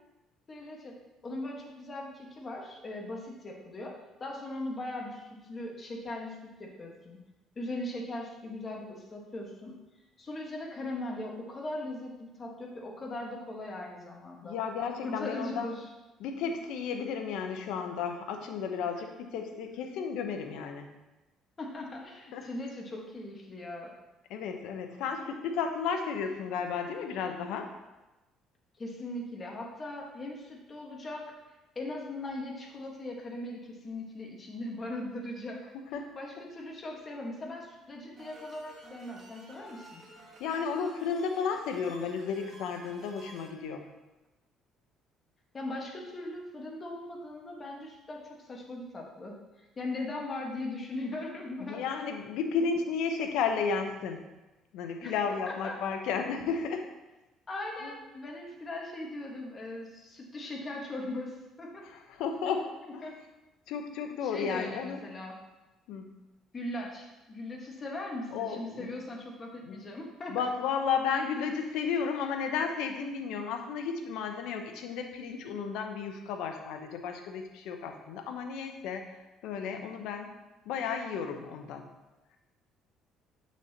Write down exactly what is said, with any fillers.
Sayılır. Onun böyle çok güzel bir keki var. E, basit yapılıyor. Daha sonra onu bayağı bir sütlü, şekerli süt yapıyorsun. Üzerine şeker sütü güzel bir ıslatıyorsun. Sonra üzerine karamel. Ya o kadar lezzetli bir tat yok ve o kadar da kolay aynı zamanda. Ya gerçekten ben ondan bir tepsi yiyebilirim yani şu anda. Açım da birazcık. Bir tepsi kesin gömerim yani. Çilesi çok keyifli ya. Evet, evet. Sen sütlü tatlılar seviyorsun galiba değil mi biraz daha? Kesinlikle. Hatta hem sütlü olacak, en azından ya çikolata ya karameli kesinlikle içinde barındıracak. Başka türlü çok sevmem. Mesela ben sütlacı direkt olarak sevmem. Sen sever misin? Yani onu fırında falan seviyorum ben. Üzeri kızardığında hoşuma gidiyor. Yani başka türlü fırında olmadığında bence sütlaç çok saçma bir tatlı. Yani neden var diye düşünüyorum ben. Yani bir pirinç niye şekerle yansın? Hani pilav yapmak varken. Aynen. Ben eskiden şey diyordum, e, sütlü şeker çorbası. Çok çok doğru şey yani. Mesela Hı. güllaç. Güllaçı sever misin? O. Şimdi seviyorsan çok laf etmeyeceğim. Bak vallahi ben güllacı seviyorum ama neden sevdiğimi bilmiyorum. Aslında hiçbir malzeme yok. İçinde pirinç unundan bir yufka var sadece. Başka da hiçbir şey yok aslında. Ama niyeyse böyle onu ben bayağı yiyorum ondan.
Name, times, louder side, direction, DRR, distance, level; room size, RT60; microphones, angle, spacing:
voice 1, 0.5-1.0 1.2-3.9 4.2-7.2 7.5-9.8 10.2-14.6 15.0-15.9 21.6-23.9 28.8-31.3 31.7-35.6 36.1-40.0 45.5-51.8 55.0-55.2 55.5-55.7 57.5-61.8 62.8-63.2 64.2-65.4 66.5-70.4, left 2 dB, 30° left, 0 dB, 1.4 m, -39 dB
voice 2, 14.4-15.7 16.2-20.9 22.3-22.4 24.3-27.7 35.7-36.1 40.4-43.8 51.6-54.2 54.7-56.8 57.8-57.9 61.9-63.1 63.7-65.0 65.9-66.1 68.3-68.9 69.6-69.8 70.3-79.1 79.4-80.3 80.7-81.8, left 6 dB, 85° left, 5 dB, 0.8 m, -33 dB
sound 1, 38.2-43.5, right 2 dB, 40° right, 1.6 m, -52 dB
7.8 x 6.2 x 2.9 m, 1.1 s
cardioid pair, 120°, 0 cm